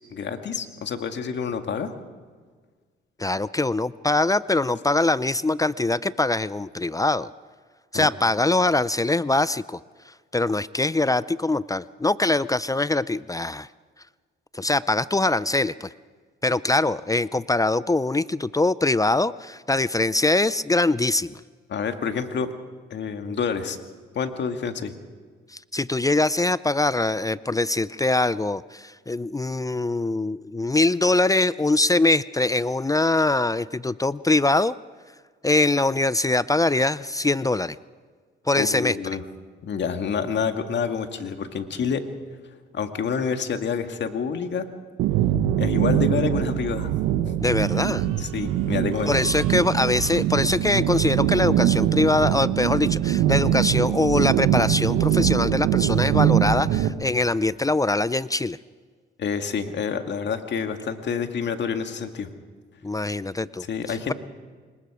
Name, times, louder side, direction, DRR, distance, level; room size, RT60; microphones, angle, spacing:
voice 1, 0.1-1.9 7.9-8.1 21.7-22.5 22.9-23.8 24.1-24.9 38.6-39.2 39.6-42.0 42.7-44.7 45.6-46.9 48.2-49.1 59.2-62.3 63.7-64.1, left 6 dB, 60° left, 6 dB, 2.0 m, -28 dB
voice 2, 3.2-7.3 7.9-9.8 10.3-13.7 14.5-15.9 16.4-21.4 25.7-34.7 35.4-37.8 38.5-39.0 47.4-48.1 49.1-58.6 62.8-64.1, left 2 dB, 15° left, 18 dB, 0.5 m, -23 dB
sound 1, 45.0-56.9, right 11 dB, 85° right, 1.1 m, -23 dB
26.0 x 22.0 x 4.9 m, 1.5 s
supercardioid pair, 60°, 21 cm